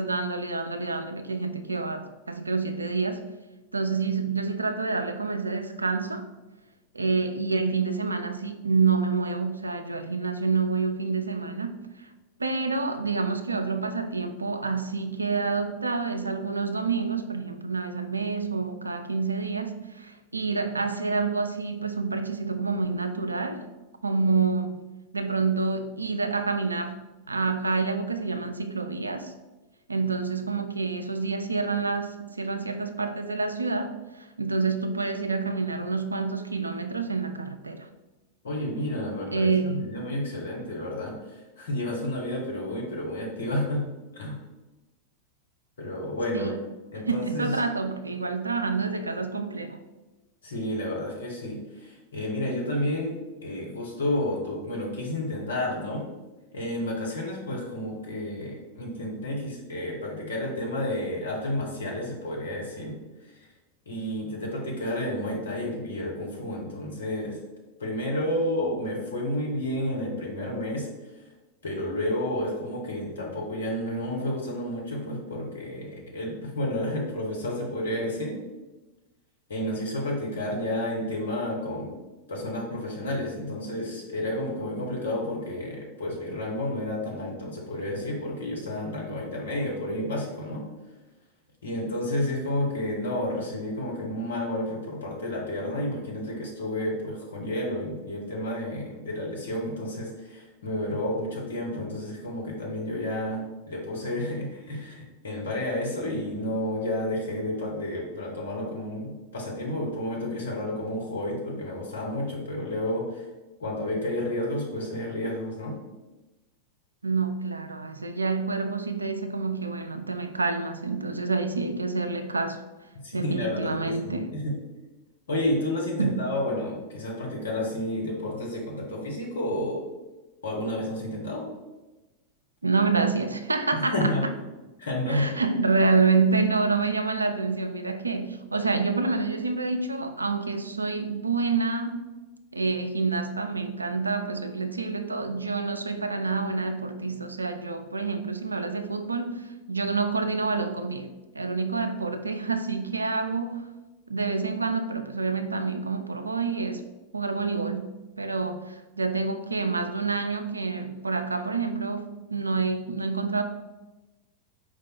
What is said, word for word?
dándole, dándole, dándole, porque hay gente que va casi que los siete días. Entonces, sí, yo sí trato de darle como ese descanso. Eh, y el fin de semana sí, no me muevo, o sea, yo al gimnasio no voy un fin de semana, pero digamos que otro pasatiempo así que he adoptado es algunos domingos, por ejemplo, una vez al mes o cada quince días, ir a hacer algo así, pues un parchecito como muy natural, como de pronto ir a caminar. Acá hay algo que se llaman ciclovías, entonces como que esos días cierran, las, cierran ciertas partes de la ciudad, entonces tú puedes ir a caminar unos cuantos kilómetros en la carretera. Oye, mira, me parece una Eh, idea muy excelente, ¿verdad? Llevas una vida pero muy, pero muy activa. Pero bueno, sí, eso entonces, trato, porque igual trabajando desde casa es complejo. sí, la verdad es que sí. Eh, mira, yo también eh, justo, tu- bueno, quise intentar, ¿no? En vacaciones, pues como que intenté quis- eh, practicar el tema de artes marciales, se podría decir. Y intenté practicar el Muay Thai y el Kung Fu. Entonces, primero me fue muy bien en el primer mes, pero luego es como que tampoco ya no, no me fue gustando mucho, pues porque el, bueno, el profesor se podría decir, eh, nos hizo practicar ya en tema con personas profesionales. Entonces, era como que muy complicado porque pues mi rango no era tan alto, se podría decir, porque yo estaba en rango intermedio, por ahí básico, ¿no? Y entonces es como que no, recibí como que un mal golpe por parte de la pierna. Imagínate que estuve pues con hielo y el tema de, de la lesión, entonces me duró mucho tiempo. Entonces es como que también yo ya le puse en pared a eso y no, ya dejé de, pa- de para tomarlo como un pasatiempo. Por un momento quise cerrarlo como un hobby porque me gustaba mucho, pero luego cuando vi que hay riesgos, pues hay riesgos, ¿no? No, claro, a veces ya el cuerpo sí te dice como que, bueno, te me calmas, entonces ahí sí hay que hacerle caso, Sí, la verdad es que sí. definitivamente. Oye, ¿y tú no has intentado, bueno, quizás practicar así deportes de contacto físico o, o alguna vez has intentado? No, gracias. Ah, no. Realmente no, no me llama la atención. Mira que, o sea, yo por lo menos yo siempre he dicho, aunque soy buena eh, gimnasta, me encanta, pues soy flexible, todo, yo no soy para nada buena deportista. O sea, yo, por ejemplo, si me hablas de fútbol, yo no coordino balón con pie. El único deporte así que hago de vez en cuando, pero pues obviamente también como por hobby, es jugar voleibol. Pero ya tengo que más de un año que por acá, por ejemplo, no he, no he encontrado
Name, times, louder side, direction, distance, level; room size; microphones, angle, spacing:
voice 1, 0.0-3.2 3.7-6.3 6.9-11.8 12.4-23.7 24.0-24.8 25.1-27.0 27.3-29.3 29.9-37.9 39.3-39.9 46.3-46.6 47.1-49.8 117.0-122.6 123.1-124.3 126.0-126.3 132.6-134.1 135.1-142.1 142.5-153.7 154.1-156.8 157.1-157.9 158.2-163.4, right 4 dB, 80° right, 0.3 m, -28 dB
voice 2, 38.4-43.8 44.1-44.4 45.8-46.6 46.9-47.6 50.4-53.2 53.4-56.0 56.5-62.9 63.9-67.4 67.8-70.9 71.6-78.3 79.5-81.9 82.3-90.6 91.6-113.3 113.6-115.8 123.0-124.6 125.3-129.8 130.4-131.5 133.7-134.3 134.8-135.3, left 1 dB, 65° left, 1.1 m, -31 dB
4.6 x 2.2 x 4.6 m
figure-of-eight pair, 90°, 0 cm